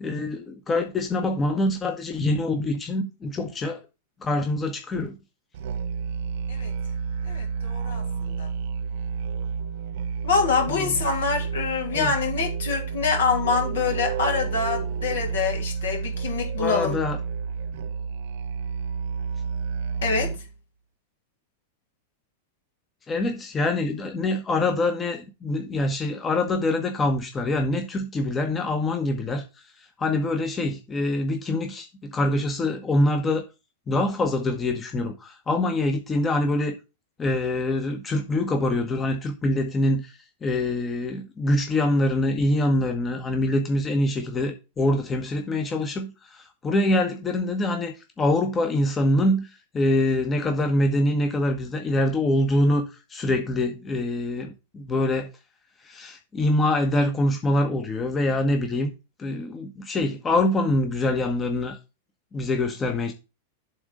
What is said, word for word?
e, kalitesine bakmadan sadece yeni olduğu için çokça karşımıza çıkıyor. Evet, evet doğru aslında. Valla bu insanlar e, yani ne Türk ne Alman böyle arada derede işte bir kimlik bulalım. Arada Evet. evet yani ne arada ne, ne ya şey arada derede kalmışlar. Yani ne Türk gibiler ne Alman gibiler. Hani böyle şey e, bir kimlik kargaşası onlarda daha fazladır diye düşünüyorum. Almanya'ya gittiğinde hani böyle e, Türklüğü kabarıyordur. Hani Türk milletinin e, güçlü yanlarını, iyi yanlarını hani milletimizi en iyi şekilde orada temsil etmeye çalışıp buraya geldiklerinde de hani Avrupa insanının e, ne kadar medeni, ne kadar bizden ileride olduğunu sürekli e, böyle ima eder konuşmalar oluyor veya ne bileyim e, şey Avrupa'nın güzel yanlarını bize göstermeye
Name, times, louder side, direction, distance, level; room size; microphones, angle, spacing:
voice 1, 0.0-3.8 4.2-5.2 10.7-11.0 11.9-12.1 16.6-17.2 23.1-29.4 29.8-33.4 33.9-36.7 37.2-55.3 55.8-58.9 59.2-61.8 62.3-63.1, left 1 dB, 20° left, 1.2 m, -25 dB
Musical instrument, 5.5-20.6, right 6 dB, 60° right, 0.6 m, -30 dB
voice 2, 7.3-8.5 10.2-17.0 20.0-20.3, left 5 dB, 70° left, 2.7 m, -25 dB
7.7 x 3.6 x 6.4 m
figure-of-eight pair, 95°, 0 cm